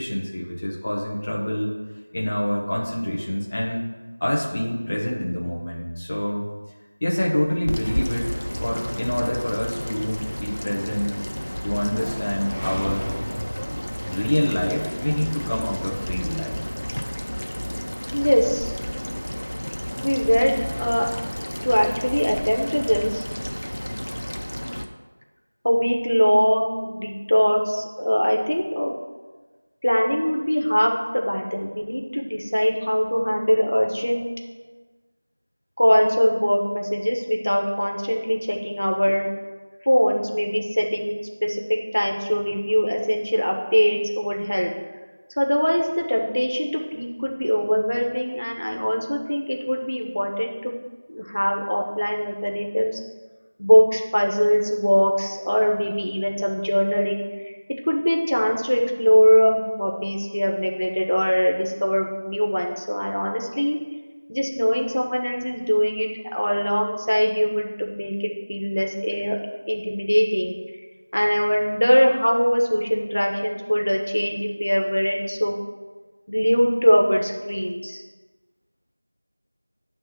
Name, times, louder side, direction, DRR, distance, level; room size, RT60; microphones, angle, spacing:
voice 1, 0.0-1.7 2.1-3.8 4.2-6.5 7.0-8.3 8.6-11.1 11.6-13.1 14.1-16.6, left 1 dB, 15° left, -3 dB, 0.5 m, -26 dB
sound 1, 7.4-24.8, equal, 80° left, 0.8 m, -31 dB
sound 2, 12.0-15.9, equal, 10° right, 1.5 m, -35 dB
voice 2, 18.1-18.7 20.0-21.1 21.6-23.2 25.6-28.9 29.8-34.3 35.8-39.3 39.8-44.7 45.4-50.7 51.1-53.0 53.6-57.5 57.9-63.8 64.3-69.4 69.7-70.6 71.1-75.6 76.3-78.0, equal, 50° left, 1 dB, 1.1 m, -22 dB
8.1 x 3.2 x 5.7 m, 1.3 s
figure-of-eight pair, 180°, 0 cm